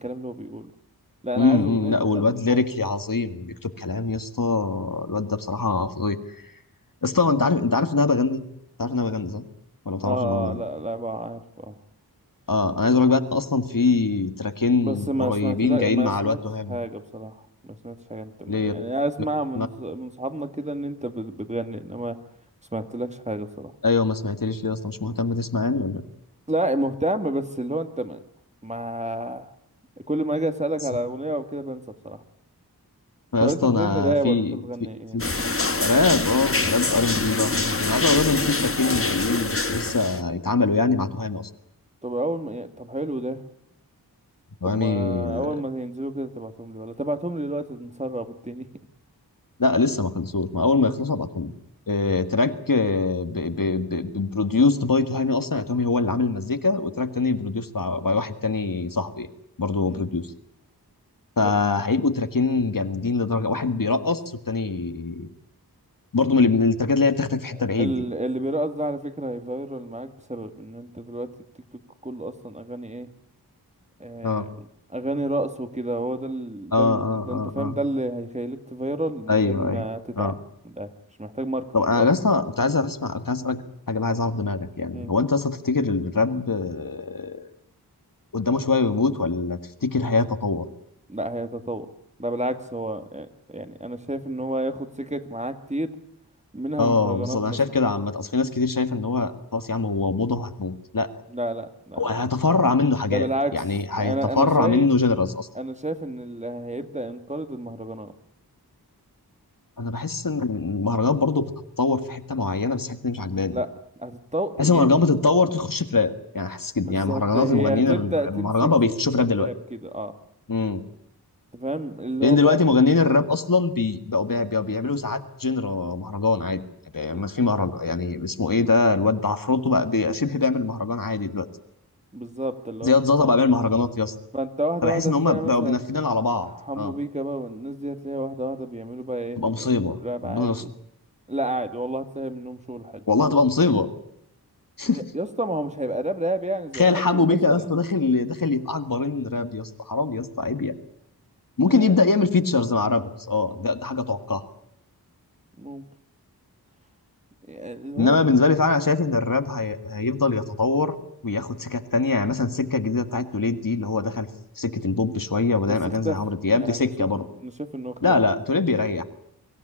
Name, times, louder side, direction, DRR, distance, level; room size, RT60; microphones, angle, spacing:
voice 1, 0.0-0.7 1.2-2.6 10.0-11.7 14.9-16.4 16.7-22.2 22.7-23.7 26.5-28.2 28.6-29.5 30.1-32.2 33.4-35.4 42.0-43.4 44.6-48.7 59.8-60.1 61.4-61.5 67.8-71.3 72.0-73.1 74.0-74.4 74.9-80.3 80.6-80.9 81.2-81.7 81.9-82.1 84.9-85.1 91.1-91.9 92.2-95.9 96.5-97.8 101.3-102.1 103.1-103.5 103.9-104.9 105.6-108.1 113.3-113.7 114.0-114.9 116.8-118.7 119.3-120.2 121.5-122.6 127.1-127.2 132.1-133.3 134.3-135.8 136.4-140.7 141.3-143.0 144.9-147.7 151.7-152.0 155.6-155.8 157.5-158.2 165.9-166.2 166.7-167.1 167.4-168.0, right 1 dB, 15° right, 9 dB, 2.0 m, -30 dB
voice 2, 1.3-6.2 7.0-8.4 8.8-9.4 9.8-10.6 12.5-16.8 18.5-18.7 19.5-19.7 23.8-26.0 33.3-34.6 35.1-35.2 35.8-41.5 44.6-45.5 49.6-51.5 51.9-59.3 59.6-60.2 61.4-64.2 64.5-65.3 66.1-67.9 74.2-74.5 76.7-77.8 79.3-79.8 80.1-80.3 81.7-83.6 83.9-87.5 88.3-90.6 96.8-101.1 102.0-103.3 103.5-105.5 109.8-111.5 111.8-113.6 114.6-119.5 120.5-120.8 122.2-126.7 126.9-131.5 132.8-134.1 134.8-136.5 136.8-136.9 139.4-140.6 143.1-143.9 144.8-145.0 146.7-150.7 151.6-154.4 157.9-161.0 161.2-164.3 164.6-167.2 168.0-169.0, left 4 dB, 55° left, 9 dB, 1.8 m, -23 dB
sound 1, 35.2-40.2, left 3 dB, 35° left, 1.6 m, -25 dB
24.5 x 15.5 x 10.0 m, 0.74 s
wide cardioid pair, 65°, 39 cm